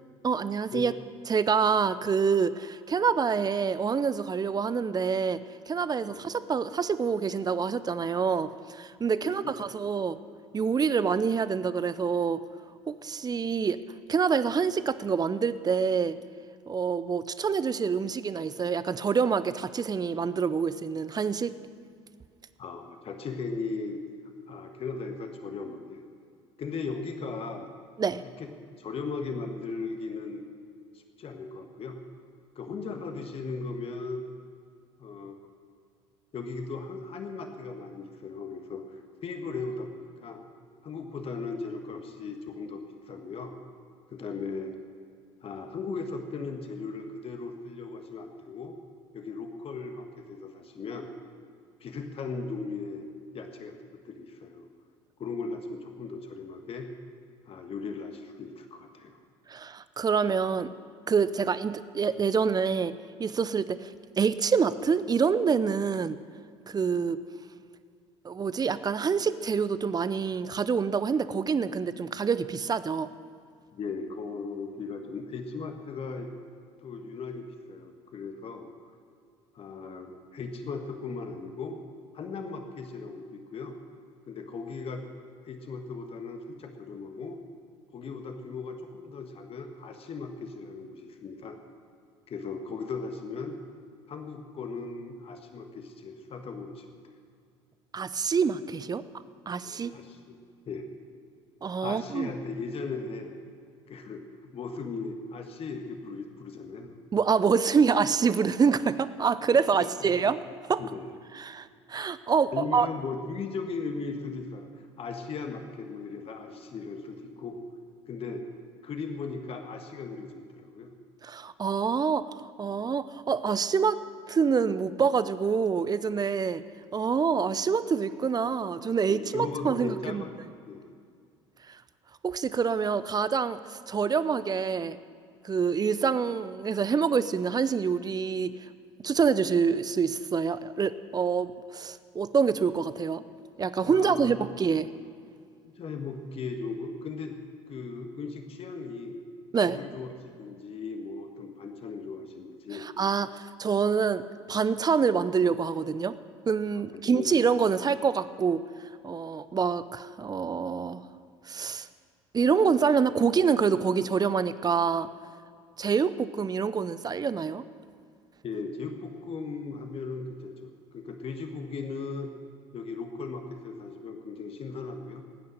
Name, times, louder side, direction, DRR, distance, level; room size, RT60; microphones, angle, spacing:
voice 1, 0.2-0.9 1.3-10.2 10.5-12.4 12.9-13.8 14.1-16.2 16.7-21.5 28.0-28.2 59.5-60.7 61.1-66.2 66.7-67.2 68.2-73.1 97.9-99.0 99.5-99.9 101.6-102.3 107.1-110.4 110.7-110.8 111.4-112.9 121.2-124.0 124.3-126.6 126.9-130.2 131.7-131.8 132.2-135.0 135.4-138.5 139.0-143.2 143.6-144.9 149.5-149.8 153.0-154.2 154.5-156.1 156.5-158.6 159.0-161.0 161.5-161.9 162.3-165.1 165.8-167.6, right 6 dB, 25° right, 15 dB, 0.7 m, -26 dB
voice 2, 9.1-9.5 22.6-24.0 24.5-26.0 26.6-27.7 28.4-28.5 28.8-30.5 30.9-32.0 32.5-34.2 35.0-35.4 36.3-40.4 40.8-43.5 44.1-44.7 45.4-48.8 49.1-51.1 51.8-53.1 53.3-53.8 54.0-54.7 55.2-56.9 57.5-59.2 73.7-76.3 76.8-78.7 79.5-81.8 82.1-83.8 84.3-85.0 85.4-87.4 87.9-91.6 92.3-93.6 94.1-96.9 99.6-100.2 100.7-100.8 101.8-103.3 103.9-107.0 107.7-107.9 109.8-110.2 110.8-111.1 112.5-117.6 118.1-118.4 118.8-120.9 129.1-130.9 143.8-144.3 145.6-147.4 147.7-149.2 149.6-152.8 157.1-157.4 168.4-172.3 172.7-175.2, left 4 dB, 40° left, 5 dB, 1.5 m, -37 dB
19.0 x 9.5 x 6.5 m, 2.2 s
figure-of-eight pair, 60°, 15 cm